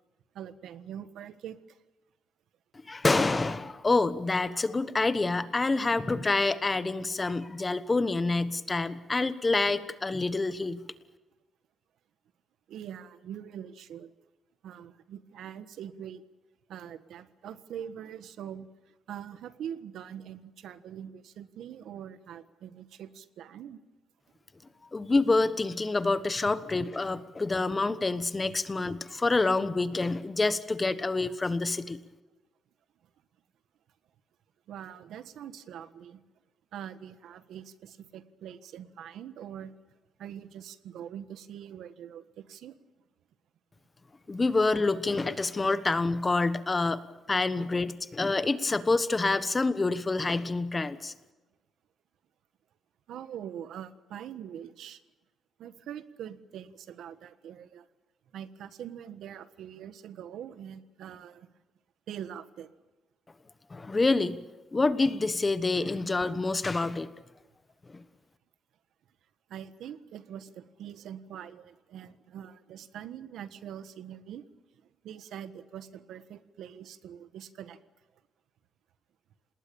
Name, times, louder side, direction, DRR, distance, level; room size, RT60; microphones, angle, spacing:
voice 1, 0.3-1.8 12.7-14.1 14.6-16.2 16.7-23.8 34.7-36.2 36.7-39.7 40.2-42.7 53.1-55.0 55.6-57.9 58.3-61.5 62.1-62.7 69.5-74.4 74.7-77.8, right 9 dB, 80° right, 13 dB, 1.5 m, -43 dB
voice 2, 2.9-10.8 24.9-32.0 44.3-47.0 47.3-51.1 63.7-64.4 64.7-67.1 67.9-68.0, left 3 dB, 20° left, 14 dB, 1.2 m, -27 dB
27.5 x 20.0 x 7.1 m, 1.1 s
cardioid pair, 145°, 0 cm